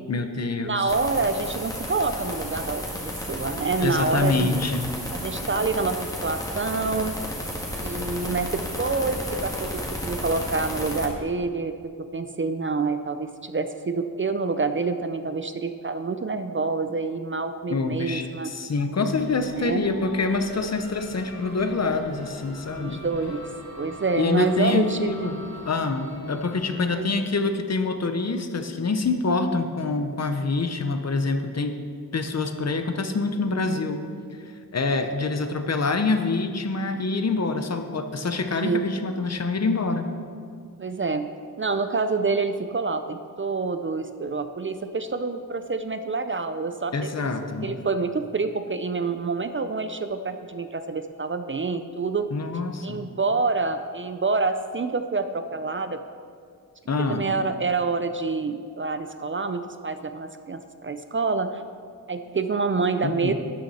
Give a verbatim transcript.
Meu Deus. Na hora, a gente não se coloca no lugar da outra pessoa, né? Na Exatamente. Hora, a gente está ali na nossa situação, mas depois que passou a me colocar no lugar dele, porque eu pensei, não, é, talvez se tivesse sido eu no lugar dele, eu também talvez teria ficado muito nervosa e mal comigo mesma. Sim, com certeza teria, porque é uma situação estressante para os dois lados, assim, sabe? Os dois, pois é. E ainda mas tem... Tipo... Ah, é porque tipo, ainda tem aquilo que tem motoristas que nem se importam com, com a vítima, por exemplo, tem pessoas por aí, acontece muito no Brasil, é, de eles atropelarem a vítima e ir embora, só, só checarem que a vítima está no chão e ir embora. Pois é. Não, no caso dele, ele ficou lá o tempo todo, esperou a polícia, fez todo o procedimento legal. Eu só Exato. que ele foi muito frio, porque em momento algum ele chegou perto de mim para saber se eu estava bem, tudo. Nossa. Embora, embora assim que eu fui atropelada, porque ah. também era, era hora de horário escolar, muitos pais levando as crianças para a escola. Aí teve uma mãe da, me,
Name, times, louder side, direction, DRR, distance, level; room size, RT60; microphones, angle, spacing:
voice 1, 0.1-0.9 3.8-4.9 17.7-23.0 24.2-31.8 32.1-34.0 34.4-40.1 46.9-47.7 52.3-53.1 56.9-57.3 63.0-63.3, left 3 dB, 45° left, 7 dB, 0.8 m, -26 dB
voice 2, 0.6-4.5 5.1-7.1 7.8-18.5 19.6-19.8 22.8-23.4 23.8-25.3 26.9-27.1 38.5-38.8 40.8-41.3 41.6-47.3 47.6-52.3 52.8-56.0 57.0-61.6 62.1-63.3, right 4 dB, 35° right, 9 dB, 0.4 m, -27 dB
sound 1, 0.9-11.1, equal, 10° left, 1.7 m, -33 dB
sound 2, 19.1-26.8, left 1 dB, 75° left, 2.8 m, -43 dB
12.5 x 9.5 x 4.2 m, 2.2 s
wide cardioid pair, 130°, 36 cm